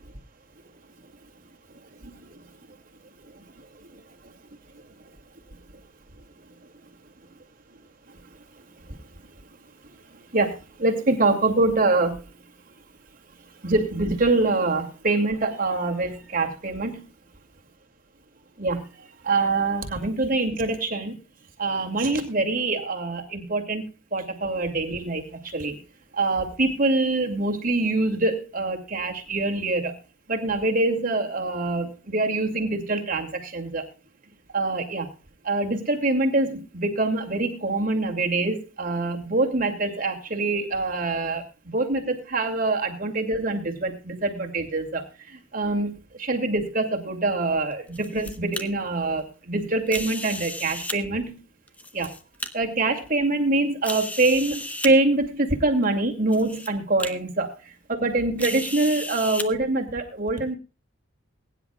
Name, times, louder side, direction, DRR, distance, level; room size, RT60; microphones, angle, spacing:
voice 1, 2.0-2.4 3.8-4.3 8.9-9.0 10.3-12.2 13.6-17.0 18.6-18.8 19.2-21.1 21.6-25.8 26.1-29.9 30.3-33.9 34.5-35.1 35.4-51.4 51.9-52.1 52.5-57.5 57.9-60.6, right 2 dB, 45° right, 3 dB, 2.4 m, -25 dB
sound 1, 47.7-48.6 49.9-51.0 51.7-52.5 53.1-53.2 53.8-54.9 55.8-55.9 56.3-56.7 57.0-57.1 58.4-59.5, left 1 dB, 10° left, 1.0 m, -34 dB
22.0 x 10.5 x 2.3 m, 0.32 s
head